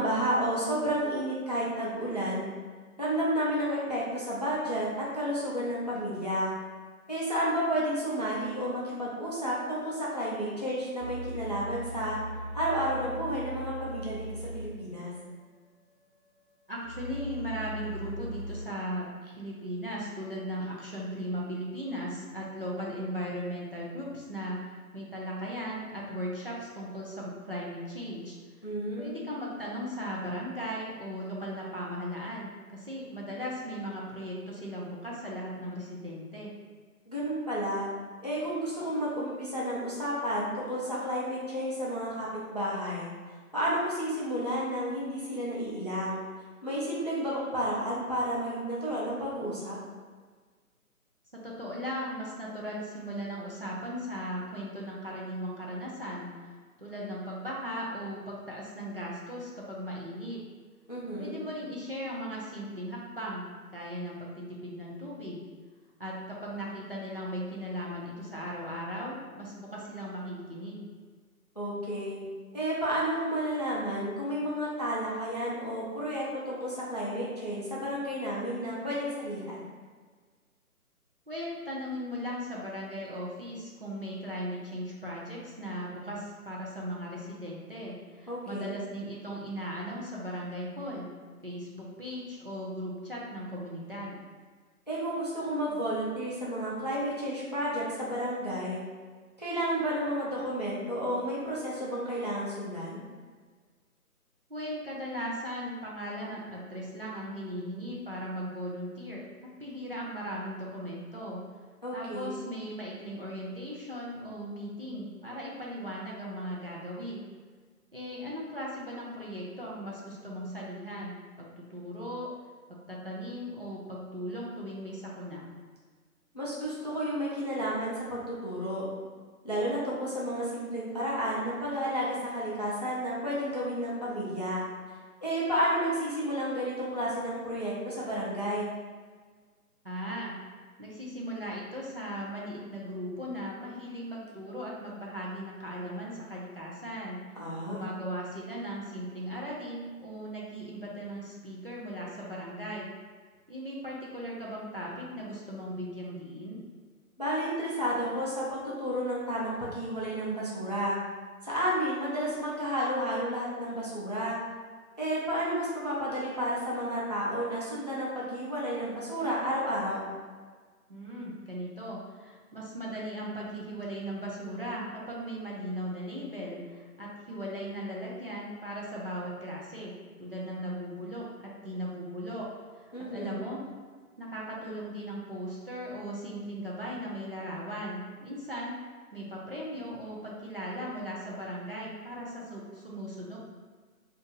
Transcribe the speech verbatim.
baha o sobrang init kahit tag-ulan, ramdam namin ang epekto sa budget at kalusugan ng pamilya. Kaya saan ba pwedeng sumali o makipag-usap tungkol sa climate change na may kinalaman sa araw-araw na buhay ng mga pamilya dito sa Pilipinas? Actually, maraming grupo dito sa Pilipinas tulad ng Action Klima Pilipinas at local environmental groups na may talakayan at workshops tungkol sa climate change. Hmm. Pwede kang magtanong sa barangay o lokal na pamahalaan kasi madalas may mga proyekto silang bukas sa lahat ng residente. Ganun pala. Eh kung gusto kong mag-umpisa ng usapan tungkol sa climate change sa mga kapitbahay, paano ko sisimulan nang hindi sila naiilang? May simpleng ba bang paraan para maging natural ang pag-uusap? Sa totoo lang, mas natural simulan ng usapan sa kwento ng karaniwang karanasan tulad ng pagbaha o pagtaas ng gastos kapag mainit. Pwede Mhm. mo rin i-share ang mga simpleng hakbang gaya ng pagtitipid ng tubig. At kapag nakita nilang may kinalaman ito sa araw-araw, mas bukas silang makikinig. Okay. Eh paano ko malalaman kung may mga talakayan o proyekto tungkol sa climate change sa barangay namin na pwedeng salihan? Well, tanungin mo lang sa barangay office kung may climate change projects na bukas para sa mga residente. Okay. Madalas din itong inaanong sa barangay hall, Facebook page o group chat ng komunidad. Eh kung gusto kong mag-volunteer sa mga climate change project sa barangay, kailangan ba ng mga dokumento o may proseso bang kailangan sundan? Well, kadalasan pangalan at address lang ang hinihingi para mag-volunteer at bihira ang maraming dokumento. Okay. Tapos may maikling orientation o meeting para ipaliwanag ang mga gagawin. Eh, anong klase ba ng proyekto ang mas gusto mong salihan? Pagtuturo, pagtatanim o pagtulong tuwing may sakuna? Mas gusto ko yung may kinalaman sa pagtuturo, lalo na tungkol sa mga simpleng paraan ng pag-aalaga sa kalikasan na pwedeng gawin ng pamilya. Eh, paano nagsisimulang ganitong klase ng proyekto sa barangay? Ah, nagsisimula ito sa maliit na grupo na mahilig magturo at magbahagi ng kaalaman sa kalikasan. Ah, Gumagawa sila ng simpleng aralin o nag-iimbita ng speaker mula sa barangay. Eh, may particular ka bang topic na gusto mong bigyang diin? bali interesado ko sa pagtuturo ng tamang paghiwalay ng basura. Sa amin, madalas magkahalo-halo lahat ng basura. Eh, paano mas mapapadali para sa mga tao na sundan ng paghiwalay ng basura araw-araw? Hmm, ganito. Mas madali ang paghihiwalay ng basura kapag may malinaw na label at hiwalay na lalagyan para sa bawat klase, tulad ng nabubulok at di nabubulok. At alam mo, Mhm. nakakatulong din ang poster o simpleng gabay na may larawan. Minsan, may papremyo o pagkilala mula sa barangay para sa su- sumusunod.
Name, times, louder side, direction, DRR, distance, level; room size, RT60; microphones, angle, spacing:
voice 1, 0.0-2.5 3.0-6.5 7.1-12.2 12.5-15.1 28.6-29.2 37.1-37.9 38.2-43.1 43.5-46.2 46.6-49.8 60.9-61.4 71.6-72.2 72.5-79.6 88.3-88.8 94.9-98.8 99.4-103.0 111.8-112.3 126.3-128.9 129.4-134.7 135.2-138.7 147.4-147.9 157.2-161.0 161.4-164.4 165.0-170.1 182.9-183.4, equal, 30° left, -7 dB, 0.5 m, -31 dB
sound 1, 11.0-18.7, equal, 60° left, 0.8 m, -40 dB
voice 2, 16.7-19.1 19.3-28.4 29.0-36.6 51.3-60.4 61.2-65.4 66.0-70.9 81.3-91.1 91.4-94.2 104.5-109.3 109.6-111.4 111.9-117.2 117.9-122.3 122.7-125.5 139.8-140.4 140.8-147.2 147.7-152.9 153.5-156.6 170.9-182.5 182.7-183.6 184.2-188.7 189.1-193.4, equal, 40° right, -5 dB, 0.4 m, -38 dB
2.6 x 2.5 x 3.8 m, 1.5 s
figure-of-eight pair, 155°, 45 cm